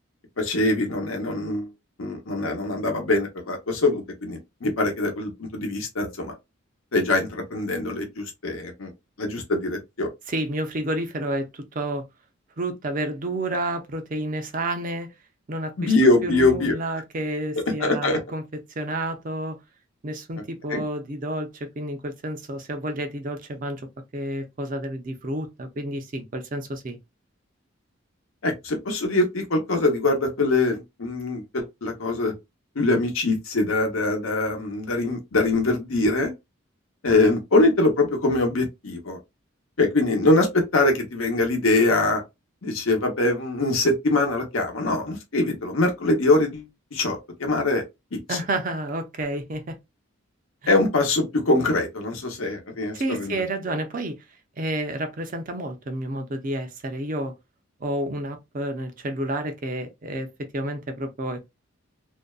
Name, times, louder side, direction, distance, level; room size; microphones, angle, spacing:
voice 1, 0.4-1.7 2.0-6.3 6.9-8.9 9.2-10.1 15.8-16.7 17.8-18.2 20.7-20.8 28.4-32.3 32.8-36.3 37.0-39.2 39.8-42.2 42.6-47.8 48.1-48.4 50.7-53.4, left 2 dB, 80° left, 0.8 m, -23 dB
voice 2, 10.3-12.0 12.6-15.1 15.5-15.9 16.2-19.6 20.0-23.9 24.1-27.0 48.3-49.8 50.6-50.7 52.9-54.2 54.6-57.3 57.8-61.4, right 1 dB, 40° right, 0.5 m, -30 dB
2.5 x 2.1 x 2.3 m
head